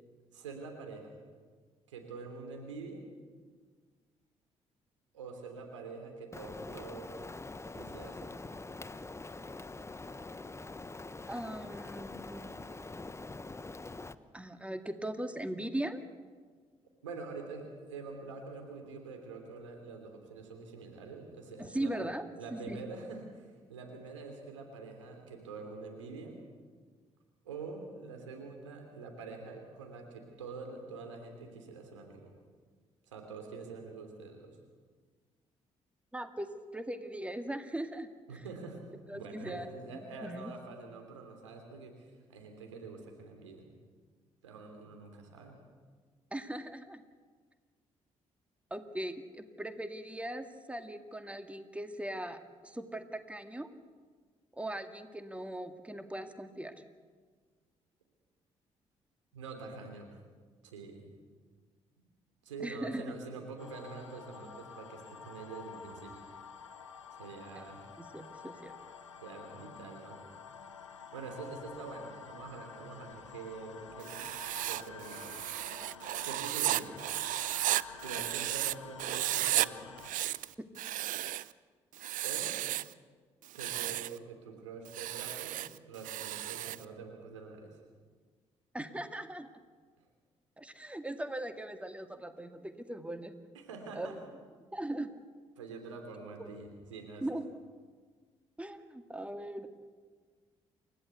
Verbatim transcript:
ser la pareja que todo el mundo envidia o ser la pareja que todo el mundo um, uh, que todos envidian. Bueno, ahorita eh, vamos a hablar un poquitico, pero creo que una, las dos opciones son muy similares. O sea, sí, ¿verdad? La, sí, primera, sí. la primera es que la pareja que todo el mundo envidia, o la segunda, la pareja con la que toda, toda la gente quisiera ser amigo. O sea, todos quieren ser amigos de ustedes dos. Ah, pues preferiría esa. Bueno, quisiera... no va fácil, no, pero no sabes porque hay gente que le gusta que la envidie. Pero uno nunca sabe. Ok, ¿preferirías salir con alguien que sea súper tacaño o alguien que no, que no puedas confiar? No, tacaño. Sí. Sí, no, si no, si no puedo confiar en una persona, pues para que esté con ella desde el principio. Sería. Sí, sí, sí, sí. Ya, bonita, ¿no? Bueno, esto, esto está bueno. Vamos a ver, vamos a ver qué. Esta fue la que me salió hace rato y no te quise poner. Pues yo te la pongo a ti, sí, no sé. A ver.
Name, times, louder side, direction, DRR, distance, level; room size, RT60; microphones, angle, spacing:
voice 1, 0.3-1.1 1.9-3.1 5.1-7.1 7.7-8.4 17.0-22.1 22.4-26.3 27.4-32.3 33.1-34.5 38.3-43.7 44.4-45.6 59.3-60.1 60.6-61.1 62.4-66.1 67.1-67.8 69.2-70.2 71.1-74.2 74.6-75.4 76.2-77.0 78.0-79.8 82.2-82.5 83.5-87.8 93.5-94.2 95.6-97.2, right 4 dB, 80° right, 3 dB, 3.2 m, -45 dB
Rain, 6.3-14.1, left 3 dB, 15° left, 1.0 m, -44 dB
voice 2, 11.3-12.5 14.3-16.0 21.6-22.8 36.1-38.4 39.1-40.5 46.3-47.0 48.7-53.7 54.6-56.7 62.6-63.1 67.6-67.7 68.0-68.7 88.7-89.5 90.6-93.3 93.9-94.2 94.7-95.1 96.4-96.5 97.2-97.6 98.6-99.7, right 1 dB, 10° right, 8 dB, 2.0 m, -39 dB
sound 1, 63.6-80.1, left 6 dB, 85° left, 0.9 m, -49 dB
Writing, 74.0-78.7 79.0-79.7 80.0-81.5 82.0-82.9 83.4-84.2 84.9-86.8, right 14 dB, 60° right, 0.6 m, -34 dB
29.0 x 15.5 x 8.2 m, 1.5 s
figure-of-eight pair, 40°, 15 cm